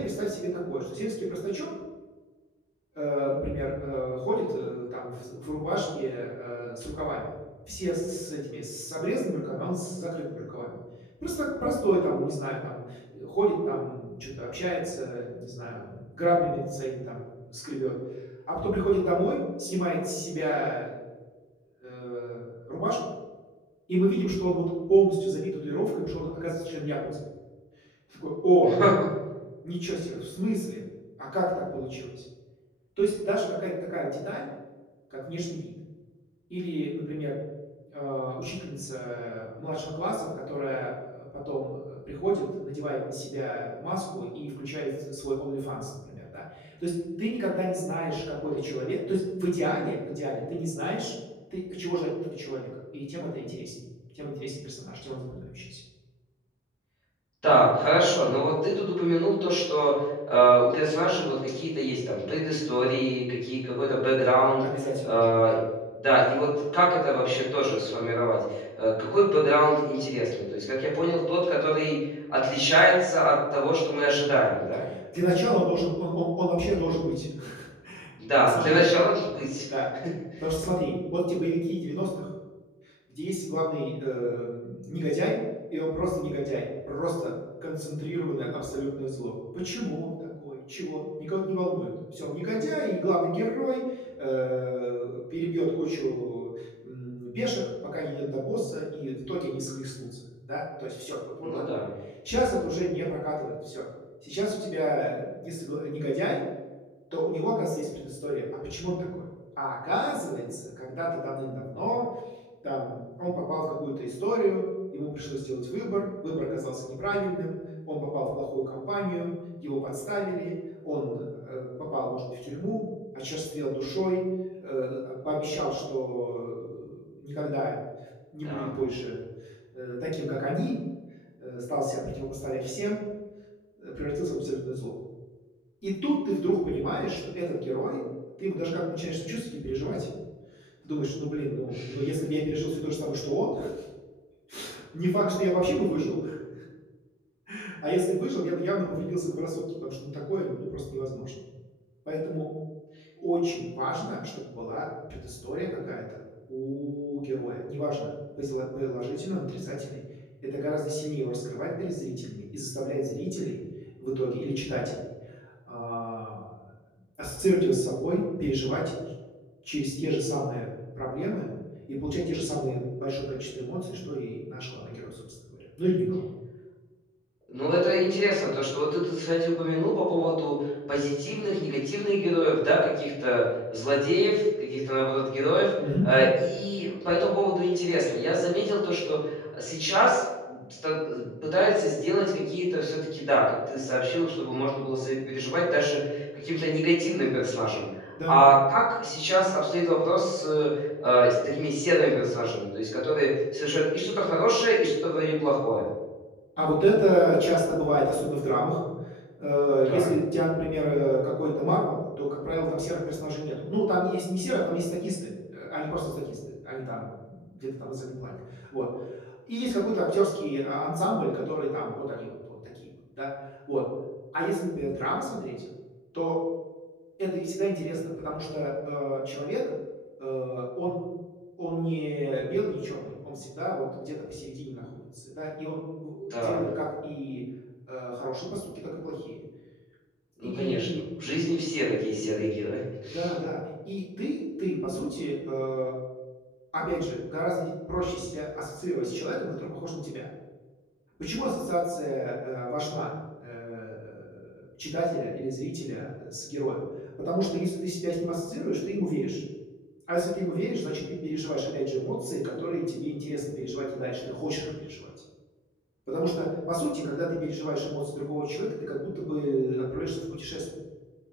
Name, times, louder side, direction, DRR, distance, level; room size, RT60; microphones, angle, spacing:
voice 1, 0.0-1.7 2.9-7.3 7.7-10.8 11.2-17.2 17.5-17.9 18.5-21.0 21.8-23.0 23.9-27.1 28.2-28.7 29.6-30.8 31.2-32.2 33.0-34.5 35.1-35.7 36.5-37.3 37.9-46.9 47.2-51.1 51.5-53.7 54.1-55.8 64.6-65.6 74.9-78.1 78.5-78.8 79.6-79.9 80.4-82.3 83.1-85.4 85.7-87.3 87.6-90.1 90.4-97.6 97.9-100.1 100.5-101.5 102.2-103.8 104.2-106.4 107.1-108.4 108.7-109.2 109.6-112.0 112.6-114.6 114.9-117.6 117.9-119.3 119.6-120.5 120.8-122.8 123.1-124.2 124.6-127.8 128.3-129.2 129.7-130.8 131.4-133.0 133.8-134.9 135.8-138.0 138.4-140.1 140.8-143.8 144.5-146.4 147.5-151.3 152.0-152.5 153.2-156.2 156.5-158.1 158.4-160.0 160.5-163.6 164.0-165.0 165.7-166.5 167.2-168.9 169.6-170.7 170.9-171.5 171.9-175.2 175.8-176.2 185.8-186.0 198.2-198.3 206.6-216.4 216.6-222.3 223.2-223.8 224.3-225.5 226.1-226.4 227.2-229.6 230.2-231.0 231.6-234.9 235.1-237.4 237.9-238.6 239.0-239.3 240.4-241.0 243.0-243.6 243.8-245.9 246.7-250.3 251.2-253.1 253.4-256.8 257.2-259.4 260.1-265.1 266.1-270.7, right 1 dB, 35° left, -9 dB, 1.4 m, -30 dB
voice 2, 57.4-64.6 65.1-65.6 66.0-74.8 78.2-79.6 80.3-80.4 101.4-101.8 128.4-128.7 141.7-142.0 177.5-183.4 183.7-185.7 186.0-205.8 209.9-210.1 236.3-236.6 240.4-240.9 241.2-243.3, right 1 dB, 5° left, -11 dB, 1.5 m, -24 dB
5.5 x 2.1 x 2.8 m, 1.2 s
head